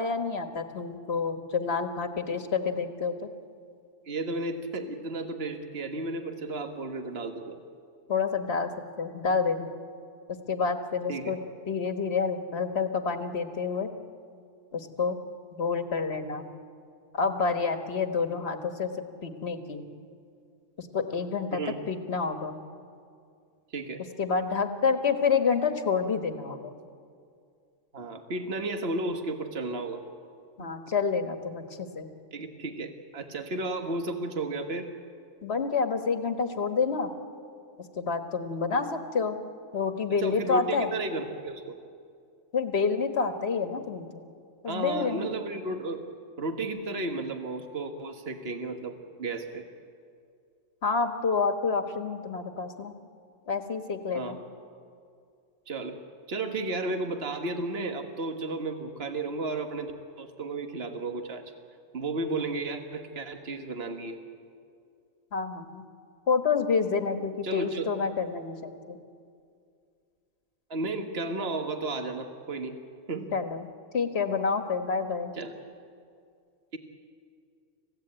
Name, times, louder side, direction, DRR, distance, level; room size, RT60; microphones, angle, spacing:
voice 1, 0.0-3.1 8.1-9.7 10.3-11.4 11.7-13.9 14.7-15.2 15.5-16.5 17.1-19.8 20.8-22.6 24.2-26.6 30.6-32.1 35.4-37.1 37.8-39.4 39.7-40.9 42.5-44.2 44.6-45.3 50.8-52.9 53.5-54.4 65.3-65.8 66.3-69.0 73.3-73.7 73.9-75.3, left 5 dB, 55° left, 7 dB, 1.7 m, -28 dB
voice 2, 4.1-7.6 11.1-11.4 21.5-21.8 23.7-24.0 27.9-30.0 30.6-31.0 32.3-34.9 40.2-41.8 44.7-46.0 46.4-49.6 54.1-54.4 55.7-56.0 56.3-59.9 60.2-61.4 61.9-64.2 67.4-67.9 70.7-72.7 73.1-73.3 75.4-75.5 76.7-76.8, right 2 dB, 50° right, 6 dB, 1.8 m, -33 dB
29.5 x 16.0 x 8.9 m, 2.3 s
omnidirectional pair, 1.3 m